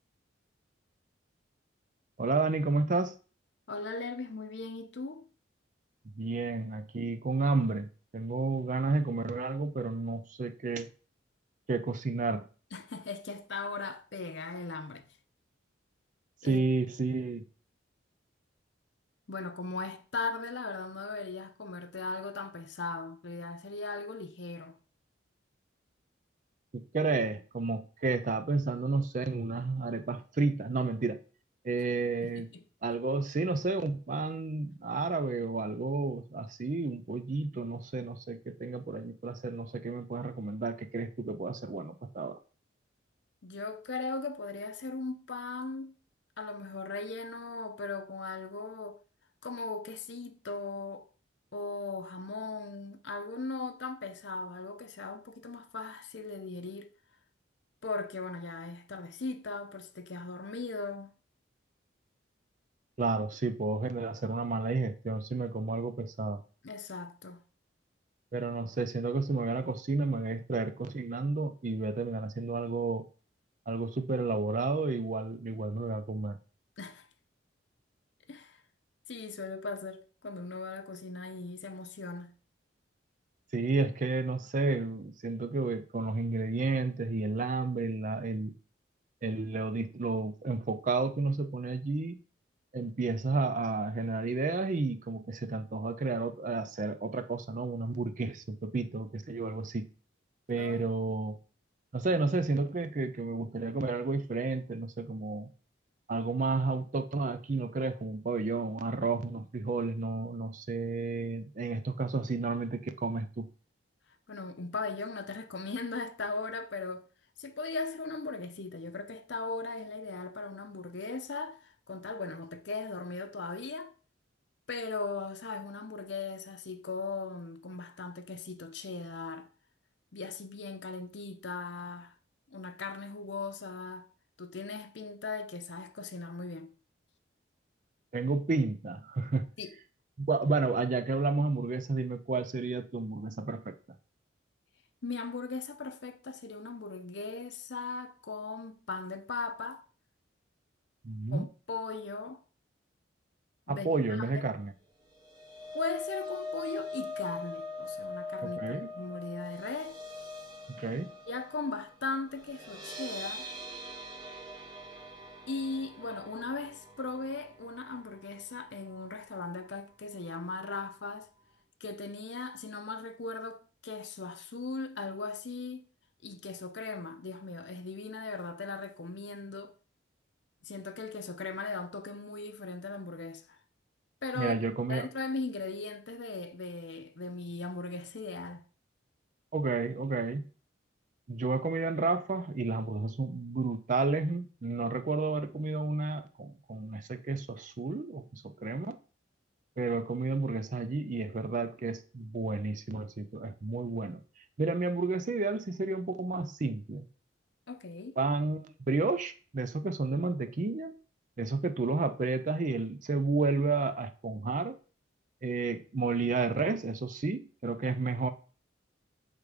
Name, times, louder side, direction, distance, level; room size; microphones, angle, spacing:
voice 1, 2.2-3.1 6.2-10.9 11.7-12.4 16.4-17.4 26.7-31.2 31.6-32.5 32.8-42.4 63.0-66.4 68.3-73.1 73.7-76.4 83.5-88.6 89.2-92.2 92.7-99.9 100.5-101.4 101.9-105.5 106.1-113.5 138.1-139.5 140.2-143.7 151.0-151.5 153.7-154.7 158.4-158.9 160.7-161.1 184.4-185.1 189.5-190.5 191.3-199.0 199.8-204.2 204.6-207.1 208.2-210.9 211.4-214.8 215.4-218.3, right 3 dB, 40° right, 0.4 m, -31 dB
voice 2, 3.7-5.3 12.7-15.0 16.4-16.6 19.3-24.8 32.2-32.6 43.4-46.0 46.4-49.0 49.4-51.1 51.5-56.9 57.8-61.1 66.6-67.4 76.8-77.1 78.3-78.6 79.1-82.3 100.6-100.9 114.3-117.0 117.4-123.9 124.7-129.5 130.1-132.1 132.5-134.1 134.4-136.7 139.6-139.7 145.0-149.8 151.3-152.4 153.7-153.9 154.3-154.5 155.7-160.0 161.3-163.5 165.5-171.3 171.8-175.8 176.2-179.7 180.6-183.6 184.2-184.6 184.9-188.6 207.7-208.2, left 3 dB, 65° left, 0.7 m, -38 dB
sound 1, 155.0-169.3 169.6-169.9 170.2-170.3, left 2 dB, 20° right, 1.0 m, -43 dB
6.5 x 3.5 x 4.8 m
head